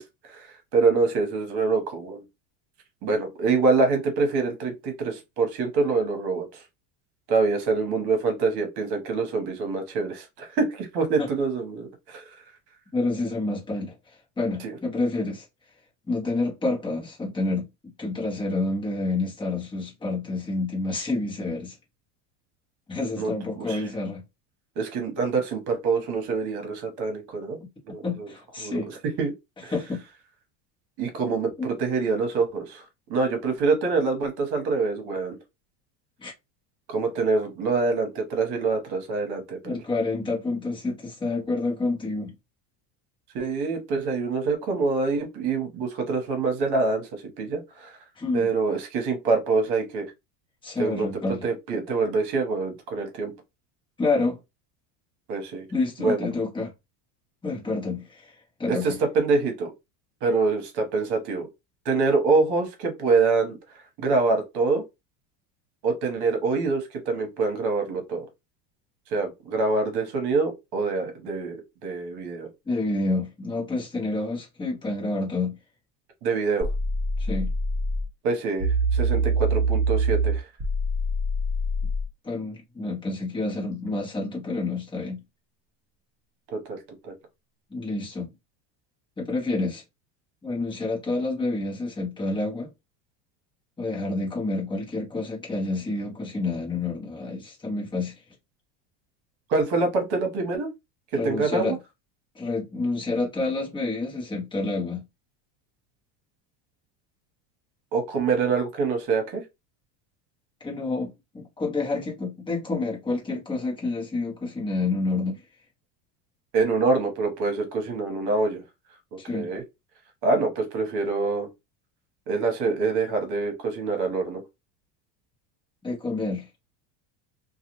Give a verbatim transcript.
Pero no sé, eso es re loco, weón. Bueno, e igual la gente prefiere el treinta y tres por ciento lo de los robots. Todavía está en el mundo de fantasía, piensan que los zombies son más chéveres. Que por dentro no son. Pero sí son más paila. Bueno, Sí. ¿qué prefieres? ¿No tener párpados o tener tu trasero donde deben estar sus partes íntimas y viceversa? Eso está No, un tú- poco ush. bizarra. Es que andar sin párpados uno se vería re satánico, ¿no? No, lo juro. Sí. Sí. ¿Y cómo me protegería los ojos? No, yo prefiero tener las vueltas al revés, weón. Como tener lo de adelante atrás y lo de atrás adelante, El perro. cuarenta punto siete está de acuerdo contigo. Sí, pues ahí uno se acomoda y, y busca otras formas de la danza, ¿sí pilla? Hmm, Pero es que sin párpados hay que, Se te, ve no re te, paila. prote- te vuelve ciego con el tiempo. Claro, Pues sí. listo, te Bueno, toca. Ay, perdón, te este toca. está pendejito, pero está pensativo. Tener ojos que puedan grabar todo o tener oídos que también puedan grabarlo todo. O sea, grabar de sonido o de, de, de video. De video. No, pues tener ojos que pueden grabar todo. De video. Sí. Pues sí, sesenta y cuatro punto siete. Bueno, no, pensé que iba a ser más alto, pero no está bien. Total, total. Listo. ¿Qué prefieres? ¿Renunciar a todas las bebidas excepto al agua? ¿O dejar de comer cualquier cosa que haya sido cocinada en un horno? Ah, eso está muy fácil. ¿Cuál fue la parte de la primera? ¿Que tengan Renunciar a, agua? renunciar a todas las bebidas excepto al agua. ¿O comer en algo que no sea qué? Que no, co- dejar que, co- de comer cualquier cosa que haya sido cocinada en un horno. En un horno, pero puede ser cocinado en una olla. Ok. Sí, Ah, no, pues prefiero el hacer- eh, dejar de cocinar al horno. de comer.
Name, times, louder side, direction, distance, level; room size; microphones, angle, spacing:
voice 1, 0.0-2.2 3.0-6.6 7.3-12.2 14.6-14.8 23.2-23.3 23.6-23.8 24.8-27.6 27.9-28.3 28.6-28.8 29.2-29.3 29.6-29.7 31.0-32.8 33.1-35.4 36.9-39.8 43.3-48.0 48.3-50.0 50.8-51.1 51.4-53.3 55.3-55.7 56.0-56.3 58.7-59.7 60.2-61.5 61.8-63.6 64.0-64.8 65.8-68.2 69.1-71.6 71.8-72.5 76.2-76.7 78.2-80.4 86.5-86.8 87.0-87.1 99.5-100.7 101.2-101.8 107.9-109.4 116.5-118.6 119.1-119.6 120.2-121.5 122.3-124.4, right 4 dB, 50° right, 1.2 m, -25 dB
voice 2, 12.9-15.5 16.1-17.7 18.0-21.8 22.9-24.2 27.6-27.7 28.0-28.9 29.7-30.0 31.6-31.7 36.2-36.3 39.6-42.3 48.2-48.5 50.6-51.5 54.0-54.4 55.7-56.7 57.4-59.0 72.7-75.5 77.2-77.5 82.2-85.2 87.7-88.3 89.2-89.8 90.4-92.7 93.8-98.1 101.1-101.8 102.3-105.0 110.6-115.4 119.2-119.5 125.8-126.5, left 3 dB, 10° left, 0.9 m, -28 dB
sound 1, 76.6-78.1 78.6-82.1, right 2 dB, 20° right, 0.8 m, -24 dB
2.4 x 2.4 x 2.9 m
cardioid pair, 140°, 49 cm